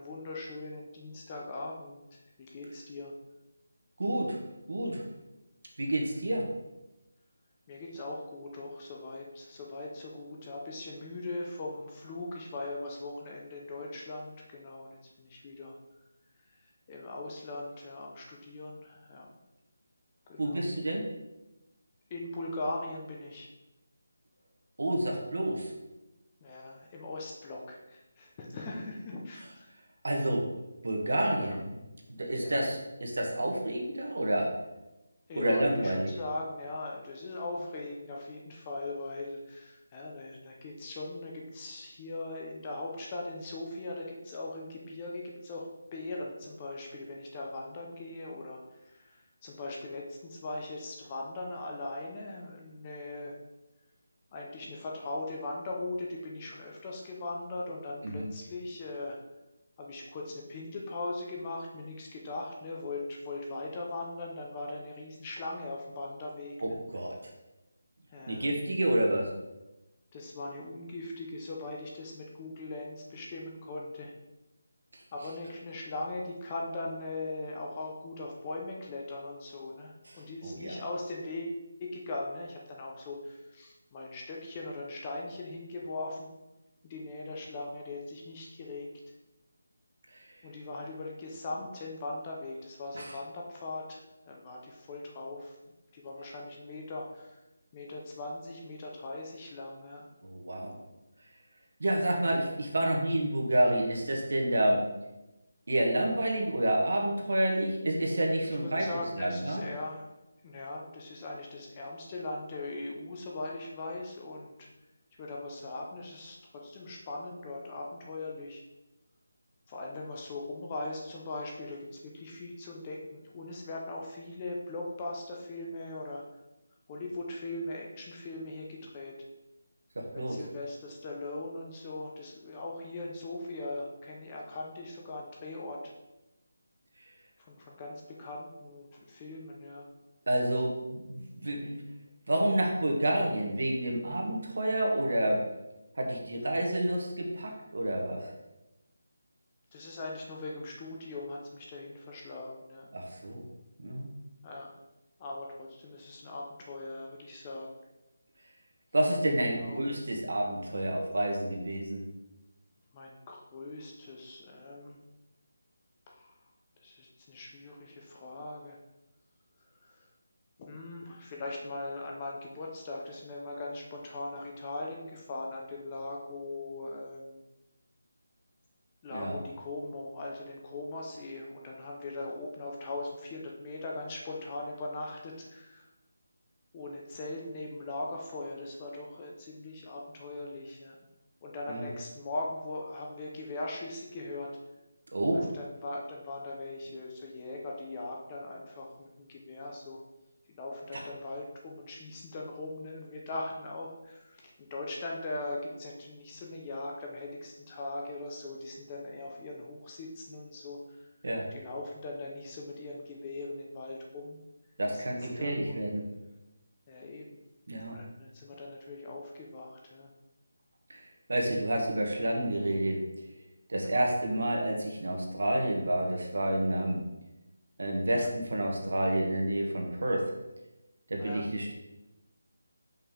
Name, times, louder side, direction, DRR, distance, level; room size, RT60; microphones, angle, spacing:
voice 1, 0.0-3.1 6.0-6.3 7.7-15.8 16.9-19.3 20.3-20.7 22.1-23.5 26.4-29.7 31.4-31.6 32.4-32.6 35.3-53.4 54.3-59.2 59.8-66.8 68.1-68.5 70.1-74.1 75.1-86.3 86.8-88.9 90.4-95.6 95.9-97.4 97.7-100.1 108.5-110.1 110.4-114.7 115.2-118.6 119.7-126.2 126.9-129.2 130.1-135.8 137.5-139.9 149.7-152.9 154.4-154.7 155.2-157.7 159.4-159.8 162.9-165.0 166.1-166.3 166.8-168.8 169.8-170.1 170.6-177.4 179.0-185.9 186.7-191.0 191.4-194.5 195.3-200.0 200.5-211.1 211.5-214.4 214.9-215.0 215.3-215.8 216.9-217.3 217.9-220.1 223.8-224.1 228.1-228.3 231.2-231.4, left 2 dB, 20° left, -1 dB, 0.7 m, -40 dB
voice 2, 4.0-4.4 4.7-5.0 5.8-6.5 20.4-21.1 24.8-25.7 30.0-30.5 30.8-31.7 32.1-34.6 35.3-36.1 58.0-58.3 66.6-67.3 68.3-69.3 80.4-80.8 90.1-90.2 92.9-93.1 100.2-100.8 101.8-104.8 105.7-108.9 109.2-109.6 129.9-130.4 140.3-141.8 142.3-145.5 145.9-148.3 152.9-153.4 153.8-154.1 158.9-162.0 179.1-179.4 191.7-191.9 195.1-195.5 200.9-201.0 211.2-211.5 214.8-216.0 217.7-218.0 220.9-223.0 223.7-227.0 227.8-230.3 231.1-231.7, right 1 dB, 65° right, 1 dB, 1.6 m, -29 dB
6.2 x 5.4 x 3.8 m, 0.97 s
figure-of-eight pair, 175°, 0 cm